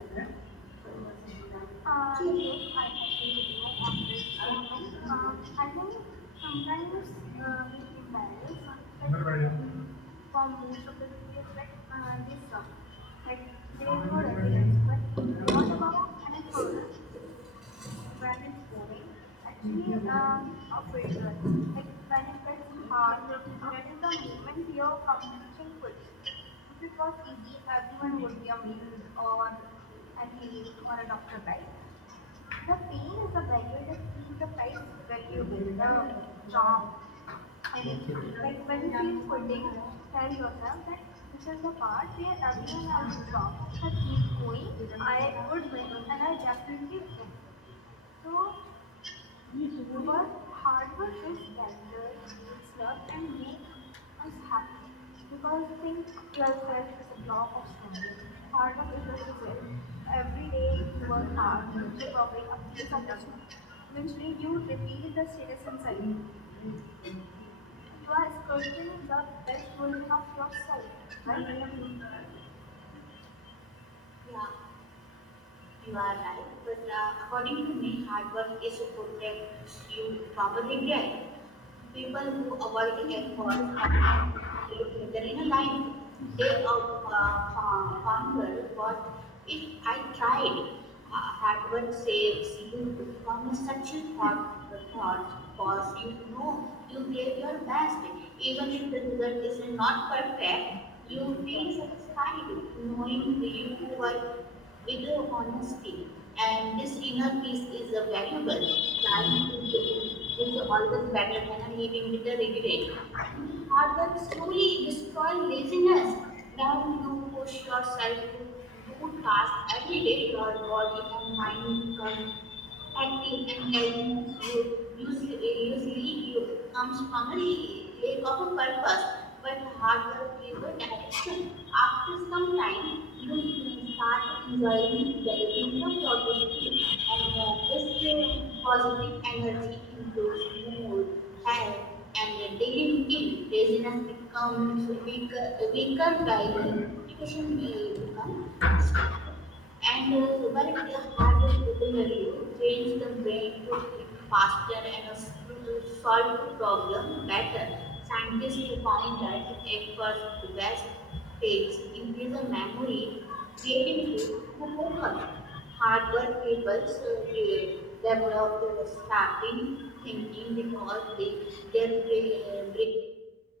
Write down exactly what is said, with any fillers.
Uh, yes, I actually do after something. Uh, I think sometimes uh, we embarrass, like mm, for most of the videos, like uh, this song, like there is no evidence. But what about anecdotal when it's boring? Actually, um, a failure. Like when it gets hard, that is the moment your competition quits. If it was easy, everyone would be a maid or a thief or a doctor, right? The pain is the barrier that keeps the price valuable, the charm. I mean, like when you feel quitting, tell yourself that this is the part where everyone else stops. If I keep going, I would win, and I definitely win. So, work hard work is character, builds love, and make us happy. Because think yourself as a block of stone. Hard work is just a skill. Every day you work hard, recovering a piece of dust. Eventually you reveal the status inside you. You are sculpting the best version of yourself, right? Yeah, you are right. But uh, according to me, hard work is to protect you from the regret. People who avoid efforts are look better in a life. They are uh, found, found what if I tried. Uh, hard work saves you from such a thought, thought because you know you gave your best. Even if the result is not perfect, you feel satisfied knowing you work with honesty. And this inner peace is uh, valuable. Trying to do is always better than living with the regret. Hard work slowly destroy laziness. When you push yourself to do tasks every day, your body and mind become active and healthy. You usually, usually you comes from a lack of a purpose, but hard work gives a direction. After some time, you start enjoying the income progressively, and uh, this uh, positive energy improves mood, health, and the daily routine. Laziness becomes weaker, weaker while motivation will become stronger. And uh, when the hard work regularly trains the brain to think faster and uh, to solve the problem better. Scientists find that effort to best takes increase the memory, creativity, and focus. Hard work people uh, develop uh, starting thinking because they, their brain,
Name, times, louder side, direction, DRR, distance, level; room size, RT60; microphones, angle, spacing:
voice 1, 0.9-6.0 6.4-9.9 10.3-11.1 11.4-11.7 11.9-12.7 13.3-13.5 13.7-15.0 15.3-16.9 18.2-19.0 19.4-21.3 22.1-25.9 26.8-29.6 30.2-31.6 32.5-34.8 35.1-36.9 37.3-41.0 41.5-47.3 48.2-48.5 49.5-52.1 52.5-53.6 54.2-54.6 55.3-56.0 56.3-56.9 57.3-58.1 58.5-59.8 60.1-63.4 63.9-66.2 66.6-67.3 68.0-70.9 71.3-72.2 83.0-84.7 86.2-86.7 87.2-87.3 87.8-87.9 92.8-92.9 94.2-94.4 94.9-95.2 95.6-95.7 100.7-100.8 101.1-102.0 102.5-102.6 104.0-104.2 108.6-110.8 112.9-113.4 119.9-120.1 120.6-120.9 121.2-122.4 122.7-124.0 124.3-124.6 129.8-129.9 130.5-130.8 131.1-131.4 132.3-133.0 133.3-138.7 139.5-139.6 140.3-140.6 146.4-146.9 148.6-149.2 150.8-150.9 151.2-152.1 153.7-153.9 157.0-158.0 158.5-159.4 160.3-160.4 163.3-163.5 164.1-164.3 164.7-165.6 167.6-167.7 168.2-168.3 169.0-169.1 170.7-170.8, left 3 dB, 75° left, 8 dB, 1.8 m, -32 dB
voice 2, 75.8-76.4 76.7-78.5 79.0-79.3 79.9-81.1 81.9-83.9 84.7-84.8 85.1-85.8 86.4-88.9 89.5-89.6 89.8-90.5 91.1-92.3 92.7-92.9 93.3-94.4 94.9-95.2 95.6-96.6 96.9-97.9 98.4-100.6 101.1-101.7 102.2-102.4 102.8-104.2 104.9-105.9 106.4-108.6 109.0-110.0 110.4-112.8 113.3-116.1 116.5-118.2 119.0-122.2 122.9-124.7 124.9-126.4 126.7-129.0 129.4-131.0 131.3-131.4 131.7-131.9 132.3-132.9 133.2-136.7 137.1-138.4 138.6-138.9 139.2-139.5 139.9-141.0 141.4-141.8 142.1-144.0 144.3-146.7 147.2-148.3 149.8-153.8 154.3-155.2 155.4-156.3 156.6-157.7 158.1-159.4 159.7-160.2 160.6-160.8 161.4-161.6 161.9-163.1 163.6-164.3 164.5-165.1 165.8-167.7 168.0-168.8 169.1-169.7 170.0-171.3 171.7-172.8, right 1 dB, ahead, 0 dB, 6.3 m, -29 dB
21.0 x 16.5 x 9.7 m, 1.0 s
head